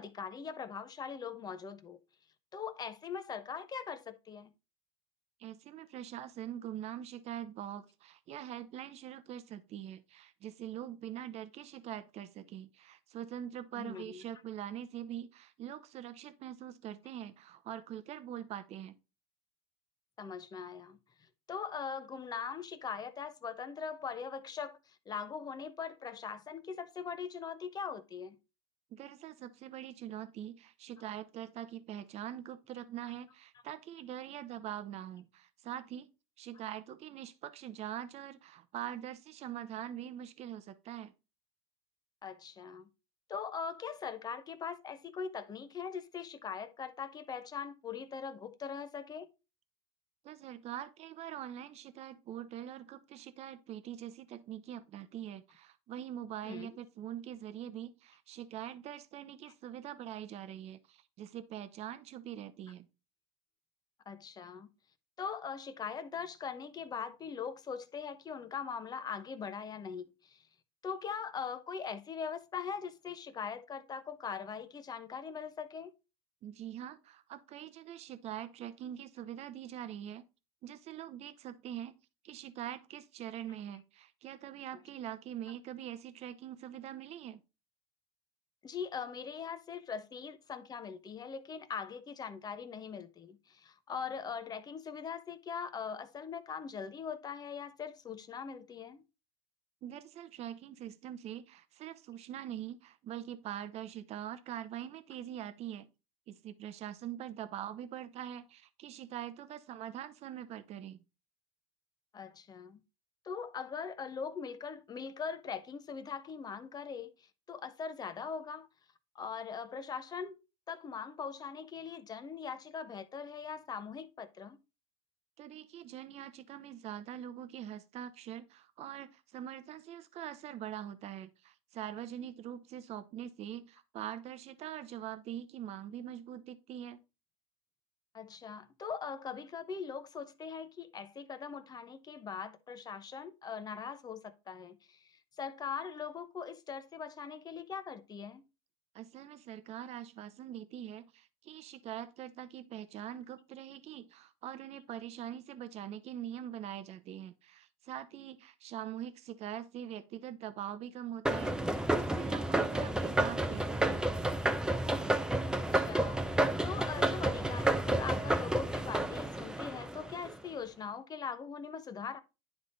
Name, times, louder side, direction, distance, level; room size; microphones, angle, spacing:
voice 1, 0.0-2.0 2.5-4.5 13.7-14.2 20.2-21.0 21.5-28.4 42.2-42.9 43.3-49.3 56.4-56.7 64.1-64.7 65.2-70.4 70.8-75.9 88.6-99.0 112.1-112.8 113.2-118.7 119.1-120.3 120.7-124.6 138.1-148.4 165.6-166.2 166.6-172.2, left 6 dB, 25° left, 0.8 m, -41 dB
voice 2, 5.4-18.9 28.9-36.1 36.4-41.1 50.2-62.9 76.4-80.3 80.6-82.0 82.2-87.4 99.8-105.9 106.3-111.0 125.4-137.0 148.9-164.0, right 11 dB, 45° right, 0.7 m, -43 dB
sound 1, 161.2-170.3, right 1 dB, 5° right, 0.6 m, -31 dB
10.0 x 3.6 x 3.9 m
supercardioid pair, 120°, 16 cm